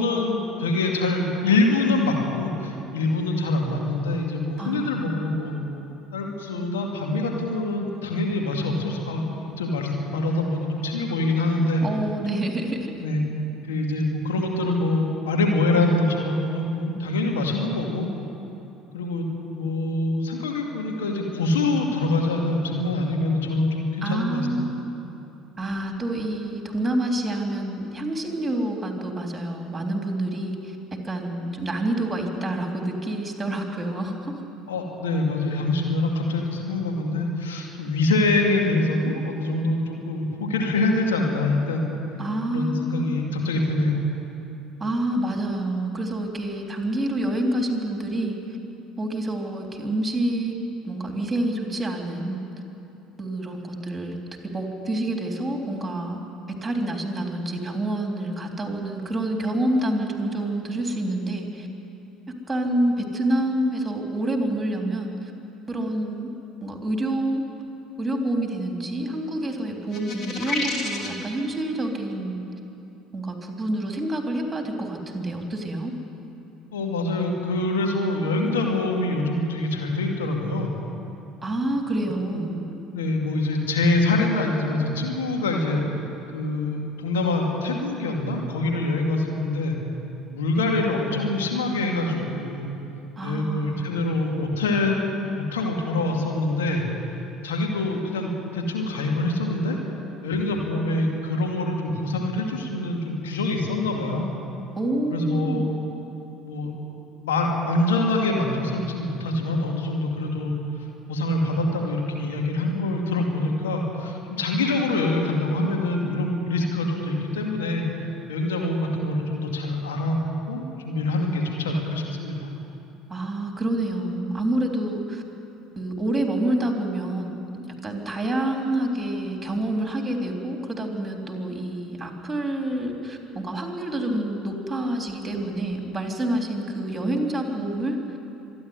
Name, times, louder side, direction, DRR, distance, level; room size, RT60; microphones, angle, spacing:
voice 1, 0.0-5.6 6.1-11.8 13.0-13.2 13.7-18.1 18.9-19.3 19.5-24.5 34.7-41.9 42.5-44.0 76.7-80.7 82.3-82.5 82.9-85.8 86.3-89.8 90.3-92.7 93.2-95.0 95.3-96.8 97.4-99.8 100.2-104.3 105.1-105.7 106.4-106.7 107.2-110.6 111.1-117.9 118.3-122.5, left 2 dB, 80° left, 1 dB, 2.5 m, -25 dB
voice 2, 4.6-5.3 11.8-12.9 24.0-24.9 25.6-30.8 31.0-34.4 42.2-43.2 44.8-48.4 49.0-50.6 50.8-52.4 53.2-54.2 54.5-56.2 56.6-61.7 62.5-65.3 65.7-66.3 66.6-67.4 68.0-72.4 73.1-75.9 81.4-82.6 93.2-93.9 104.7-105.7 123.1-125.2 125.8-138.0, right 1 dB, 15° right, 2 dB, 3.7 m, -27 dB
sound 1, 69.9-71.3, left 2 dB, 50° left, 3.7 m, -29 dB
25.5 x 10.5 x 9.7 m, 2.8 s
figure-of-eight pair, 60°, 0 cm